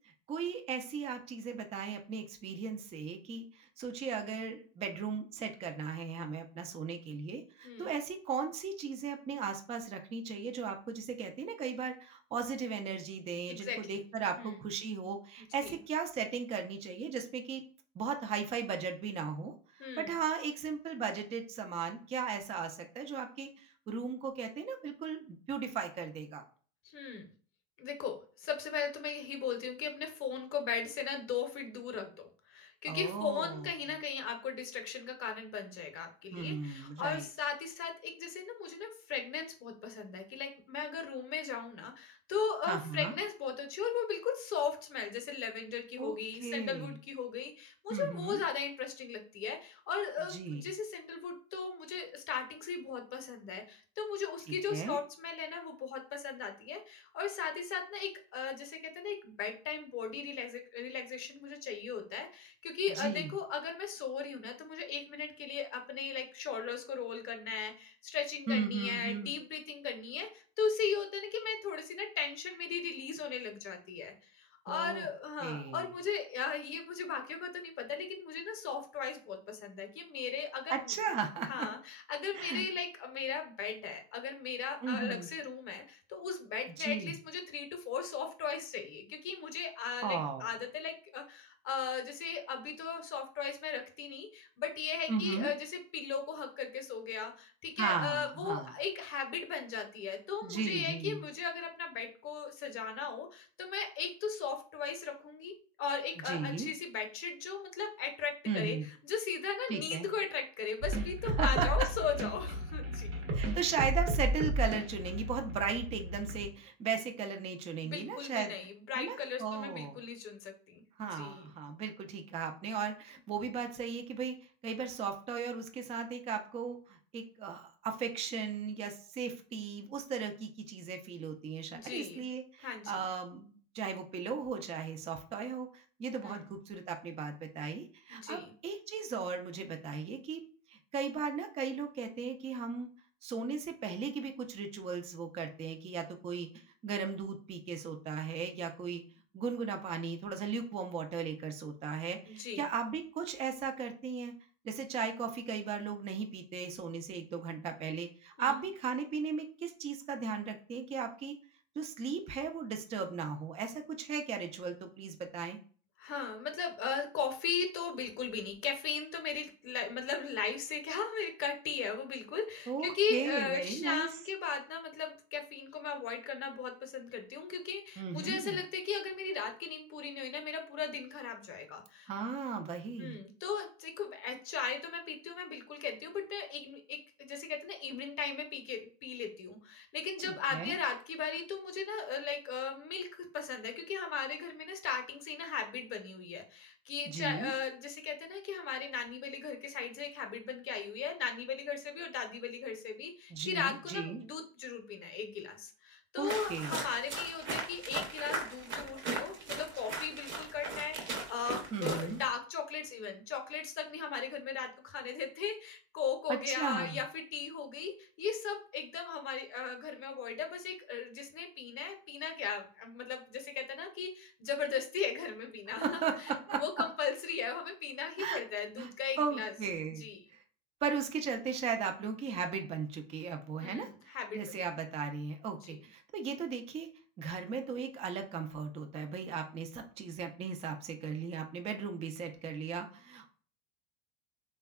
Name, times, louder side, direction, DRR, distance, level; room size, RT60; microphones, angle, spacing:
voice 1, 0.0-17.6 18.0-26.4 32.9-33.7 36.3-37.3 42.7-43.1 46.0-46.9 47.9-48.4 50.3-50.7 54.7-55.0 62.9-63.3 68.5-69.3 74.7-75.1 75.4-75.8 80.7-81.7 82.3-82.7 84.8-85.3 86.8-87.1 90.0-90.4 95.1-95.5 97.8-98.7 100.4-101.2 106.2-106.7 108.5-108.9 109.7-110.1 111.4-111.8 113.3-118.5 119.0-120.0 121.0-124.3 124.6-140.4 140.7-142.9 143.2-146.5 146.8-149.0 149.3-154.3 154.6-161.4 161.8-165.6 172.7-174.1 178.0-178.6 182.1-183.2 190.2-190.8 197.0-197.5 203.3-204.2 206.2-206.8 211.7-212.2 216.3-217.0 225.8-226.6 228.2-228.4 228.8-228.9 229.2-230.1 230.3-230.4 230.8-236.9 237.2-243.3, right 6 dB, 20° right, 7 dB, 0.3 m, -37 dB
voice 2, 13.5-14.0 14.4-14.6 15.6-15.8 19.8-20.1 26.8-27.2 27.8-32.1 32.5-80.9 81.4-105.5 105.8-113.1 117.8-121.5 131.7-132.2 132.6-132.9 136.2-136.4 138.1-138.5 152.3-152.7 158.4-158.6 166.0-182.1 183.0-226.1 226.5-229.5 230.0-230.2 233.6-234.6 235.7-235.8, left 7 dB, 40° left, 6 dB, 0.7 m, -38 dB
sound 1, 110.8-116.5, right 1 dB, 60° right, 1.0 m, -33 dB
sound 2, 206.2-212.3, right 3 dB, 35° right, 0.8 m, -38 dB
3.3 x 2.2 x 2.2 m, 0.41 s
hypercardioid pair, 95°, 32 cm